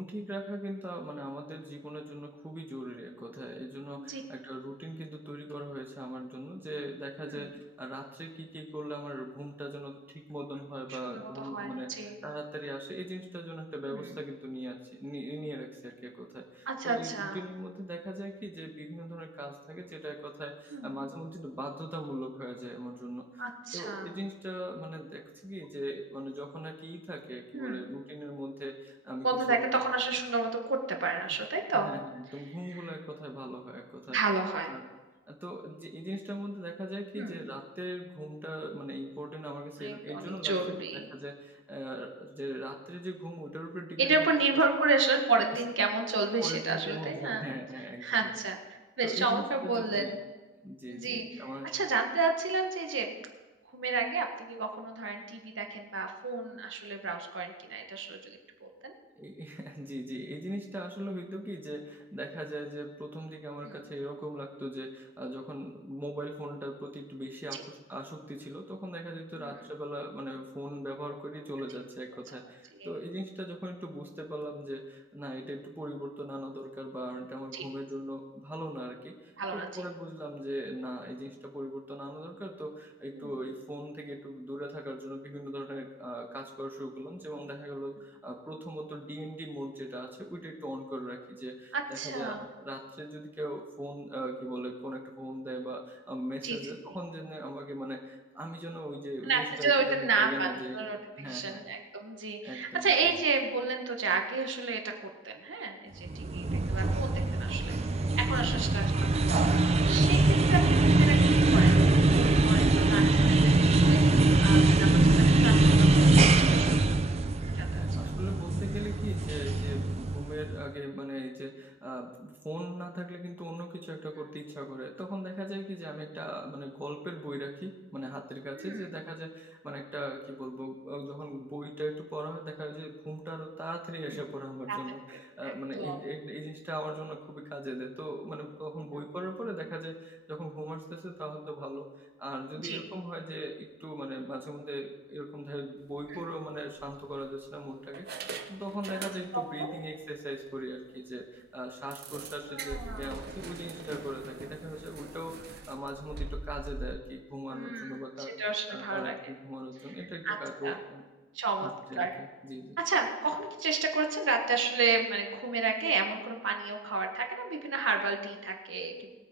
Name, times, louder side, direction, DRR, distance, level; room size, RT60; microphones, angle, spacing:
voice 1, 0.0-29.8 31.7-34.2 34.7-34.9 35.3-44.6 45.4-45.6 46.4-48.4 49.0-50.1 50.6-51.7 59.2-100.8 101.2-101.6 102.4-103.0 108.4-108.8 117.7-158.3 158.7-161.1 161.6-162.8, right 1 dB, 10° right, 1 dB, 1.3 m, -40 dB
voice 2, 10.9-12.1 13.8-14.1 16.7-17.4 20.7-20.9 23.4-24.1 27.5-27.8 29.2-31.9 34.1-34.7 37.2-37.4 39.8-41.1 44.0-47.4 48.0-48.6 49.0-50.2 50.9-53.1 53.7-58.9 63.6-63.7 69.4-69.5 72.8-72.9 77.5-77.7 79.4-79.8 83.1-83.3 91.7-92.4 96.4-96.6 99.3-111.8 112.1-117.0 117.5-117.8 128.6-128.8 134.0-134.2 134.7-134.8 135.1-135.2 135.7-136.0 142.6-142.8 146.1-146.2 148.9-149.0 149.3-149.8 152.4-153.1 157.5-158.0 158.4-159.3 160.2-160.4 160.6-160.8 161.3-161.7 162.0-162.2 162.8-169.1, right 4 dB, 75° right, 4 dB, 1.5 m, -31 dB
sound 1, 106.1-120.6, right 2 dB, 35° right, 0.5 m, -23 dB
sound 2, 145.9-146.1 146.8-147.5 147.9-149.6 149.9-150.1 150.5-150.6 150.9-151.0 151.9-156.8, right 3 dB, 55° right, 0.9 m, -42 dB
20.0 x 8.7 x 3.9 m, 1.2 s
head